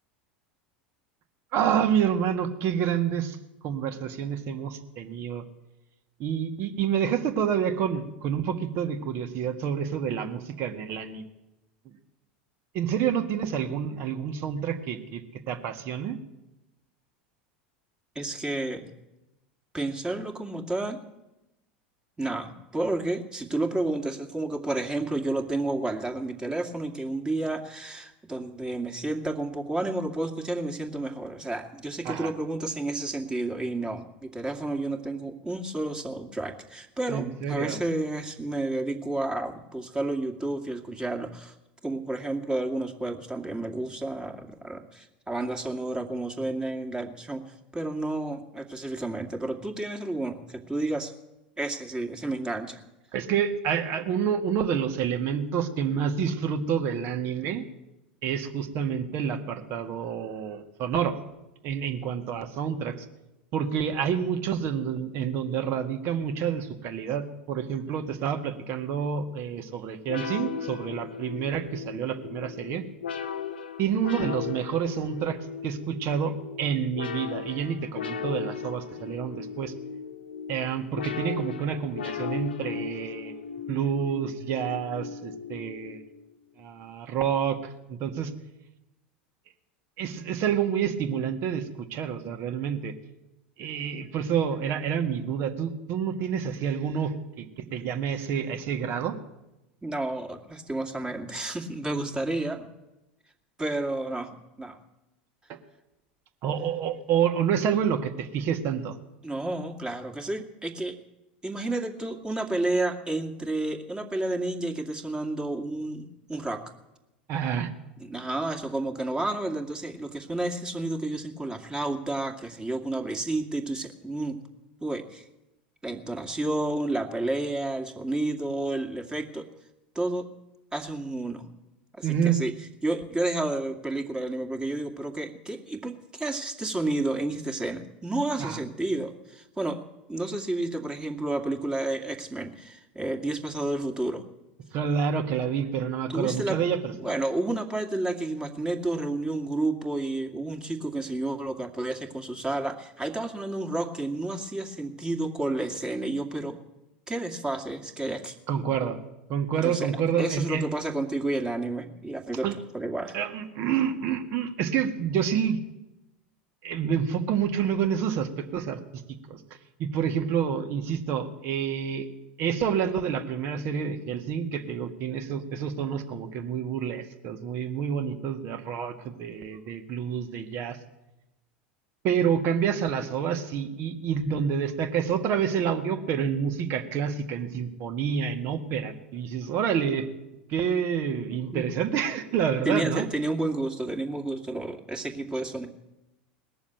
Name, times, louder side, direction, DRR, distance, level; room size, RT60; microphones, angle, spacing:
voice 1, 1.5-3.4 3.6-5.4 6.2-11.2 12.7-15.2 15.5-16.2 32.1-32.3 37.1-37.8 53.1-57.6 58.2-61.2 61.6-63.0 63.5-72.8 73.8-79.7 80.5-83.4 83.7-86.0 86.6-87.6 87.9-88.3 90.0-92.9 93.6-97.4 97.7-99.2 106.4-108.9 117.3-117.7 132.0-132.4 138.4-138.6 144.7-147.2 158.5-159.0 159.3-160.6 162.4-162.6 163.1-165.6 166.6-168.8 169.3-169.4 169.8-172.1 172.4-180.8 182.0-190.1 190.5-193.1, right 8 dB, 50° right, 7 dB, 1.7 m, -28 dB
voice 2, 18.2-18.8 19.7-21.0 22.2-41.5 41.8-47.4 47.7-51.1 51.6-52.8 99.8-102.7 103.6-104.3 104.6-104.8 109.2-111.0 111.4-116.6 118.0-124.4 124.8-125.2 125.8-129.5 130.0-130.3 130.7-131.5 132.0-139.8 140.1-144.2 146.1-146.6 146.9-156.6 157.1-158.4 159.6-162.5 162.7-163.2 191.5-191.6 192.7-195.7, right 2 dB, 15° right, 3 dB, 2.1 m, -31 dB
sound 1, 70.1-86.3, left 7 dB, 75° left, 1.1 m, -37 dB
20.0 x 7.1 x 9.1 m, 0.98 s
figure-of-eight pair, 80°, 5 cm